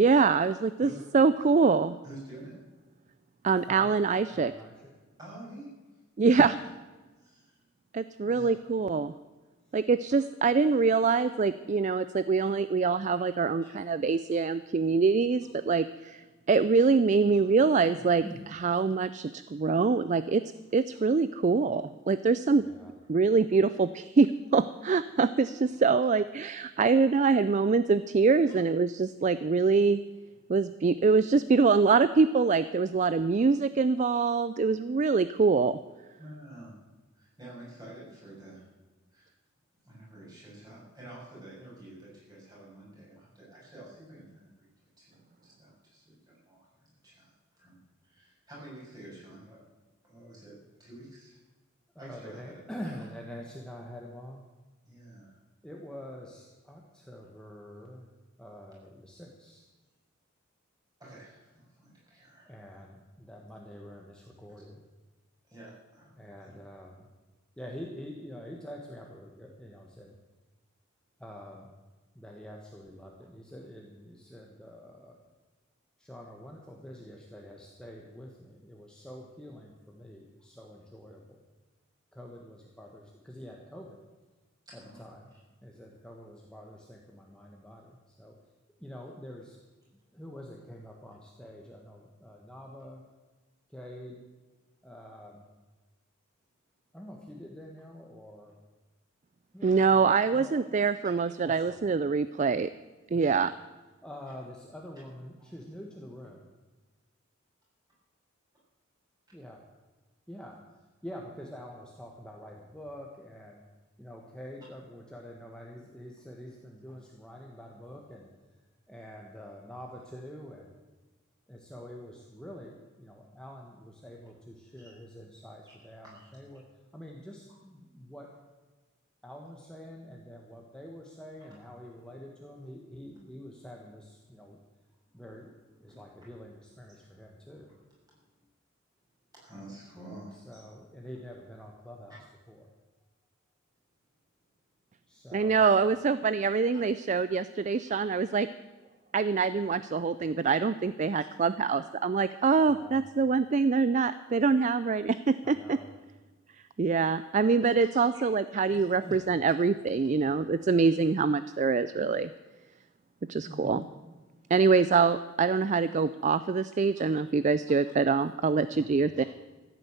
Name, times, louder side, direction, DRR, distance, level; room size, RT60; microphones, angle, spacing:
voice 1, 0.0-2.0 3.4-4.5 6.2-6.6 7.9-9.1 9.7-18.2 18.5-20.4 20.7-22.6 23.1-30.0 30.5-35.8 99.6-102.7 103.1-103.5 145.3-148.5 149.1-155.8 156.8-162.3 163.3-163.8 164.5-169.2, right 4 dB, 35° right, 15 dB, 0.3 m, -24 dB
voice 2, 0.8-1.1 2.0-2.6 5.2-6.4 7.2-7.6 8.2-8.5 13.6-13.8 36.2-36.7 37.1-38.7 39.1-39.3 39.8-47.3 47.6-47.8 48.0-49.6 50.0-51.4 52.0-52.4 52.8-52.9 54.8-55.4 61.0-62.6 65.5-66.5 84.6-85.0 101.0-101.2 116.9-117.0 124.8-124.9 126.0-126.3 135.9-136.0 139.3-140.7 151.2-151.3 157.9-158.3 158.5-158.9 163.4-163.5, right 1 dB, 20° right, -6 dB, 6.5 m, -49 dB
voice 3, 4.3-4.9 8.3-8.6 9.6-9.8 17.8-18.5 22.6-23.0 51.9-54.4 55.6-58.1 58.4-59.6 62.4-64.8 66.2-67.1 67.6-70.2 71.2-71.7 72.1-75.2 76.0-81.4 82.1-84.0 84.7-85.3 85.6-88.3 88.8-89.6 89.9-93.0 93.7-94.2 94.8-95.5 96.9-98.5 99.5-100.7 101.4-101.9 103.1-103.5 104.0-106.5 109.3-109.6 110.3-113.6 114.0-118.3 118.9-120.7 121.5-128.3 129.2-134.6 135.1-138.0 140.3-142.2 142.5-142.7 145.1-145.6 152.7-153.0 155.4-155.9 158.7-159.2 160.1-160.4 163.4-163.9 168.7-169.2, equal, 5° left, -1 dB, 1.4 m, -46 dB
14.5 x 9.0 x 8.0 m, 1.2 s
head